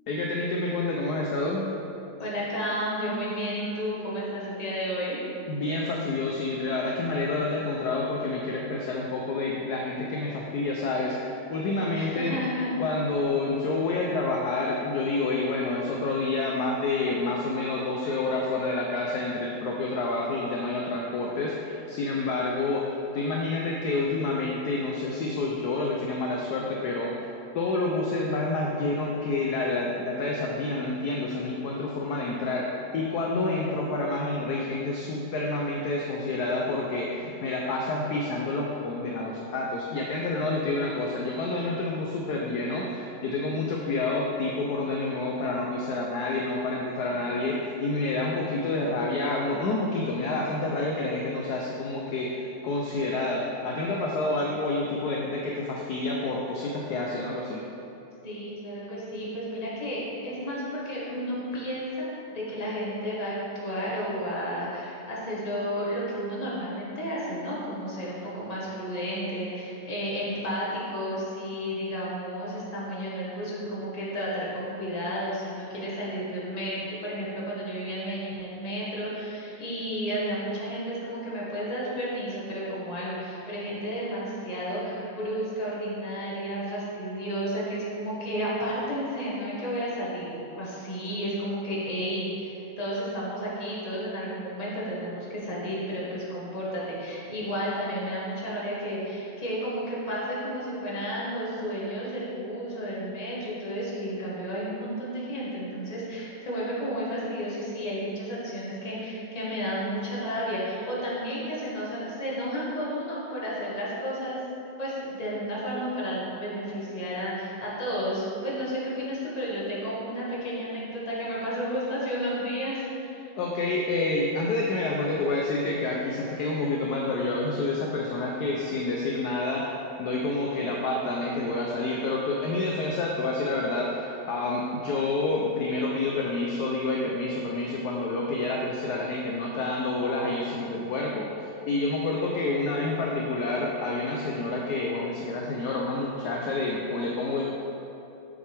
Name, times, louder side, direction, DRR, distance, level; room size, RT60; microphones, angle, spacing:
voice 1, 0.1-1.8 5.5-12.4 12.8-22.8 23.1-27.1 27.5-57.6 123.4-129.7 130.0-147.4, left 2 dB, 70° left, -1 dB, 0.9 m, -28 dB
voice 2, 2.2-5.2 12.0-12.7 47.1-47.5 58.2-114.4 114.8-123.2, equal, 20° left, -6 dB, 1.2 m, -32 dB
7.5 x 6.5 x 3.4 m, 3.0 s
omnidirectional pair, 2.3 m